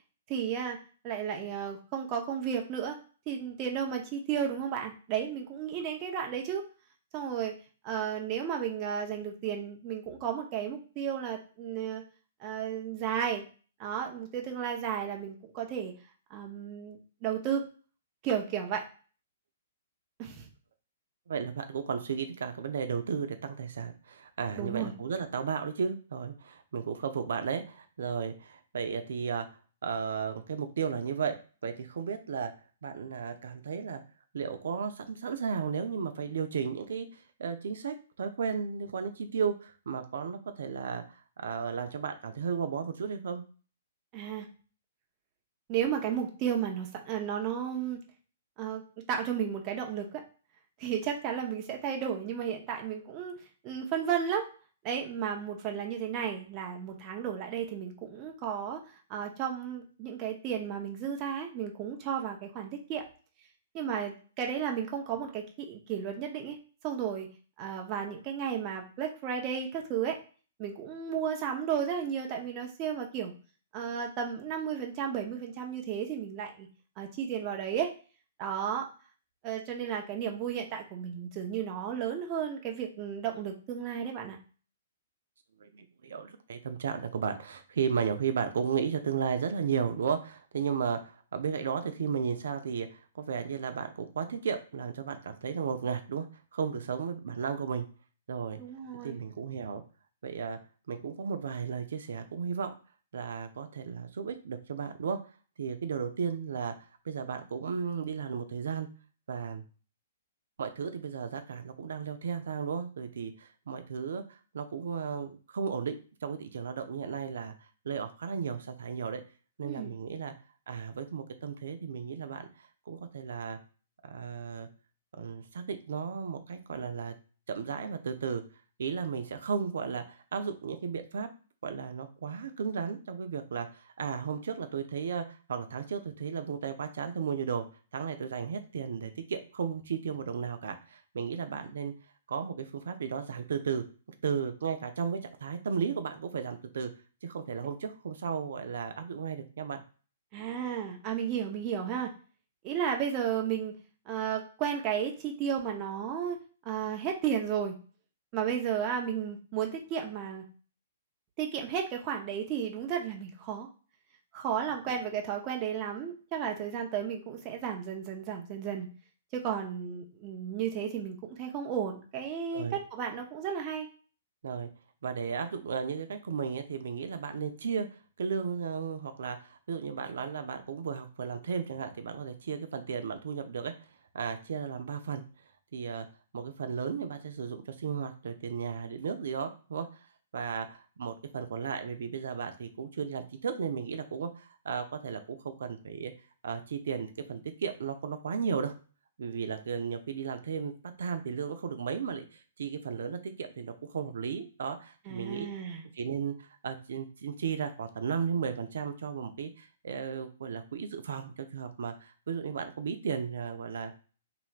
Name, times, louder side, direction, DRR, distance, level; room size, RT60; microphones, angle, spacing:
voice 1, 0.3-0.8 1.0-3.0 3.3-6.6 7.1-7.5 7.8-12.0 12.4-13.4 13.8-15.9 16.3-17.7 18.2-18.8 20.2-20.5 24.6-24.9 44.1-44.5 45.7-48.0 48.6-48.8 49.1-50.2 50.8-53.3 53.6-54.5 54.8-58.8 59.1-63.1 63.7-66.6 66.8-67.3 67.6-70.2 70.6-73.3 73.7-76.7 77.0-77.9 78.4-78.9 79.4-84.4 98.6-99.2 119.6-119.9 150.3-152.1 152.6-153.7 154.1-156.4 156.6-157.8 158.3-160.5 161.4-163.7 164.3-168.9 169.3-173.9 205.1-205.9, right 8 dB, 35° right, 2 dB, 0.8 m, -33 dB
voice 2, 21.3-29.5 29.8-32.5 32.8-34.0 34.3-43.4 85.6-96.3 96.5-97.9 98.3-98.6 99.0-99.8 100.2-100.6 100.9-102.7 103.1-105.2 105.6-106.8 107.0-108.9 109.3-109.6 110.6-117.5 117.8-119.2 119.6-120.3 120.7-123.6 124.0-124.7 125.2-127.1 127.5-128.4 128.8-131.3 131.6-137.7 137.9-141.9 142.3-143.8 144.2-146.9 147.2-149.8 172.5-172.8 174.4-174.7 175.0-177.9 178.2-183.7 184.1-185.2 185.7-186.1 186.3-190.0 190.3-196.1 196.4-198.7 199.2-200.7 201.0-205.5 205.9-214.0, right 6 dB, 65° right, 8 dB, 0.5 m, -34 dB
3.1 x 2.9 x 2.4 m, 0.37 s
figure-of-eight pair, 120°, 0 cm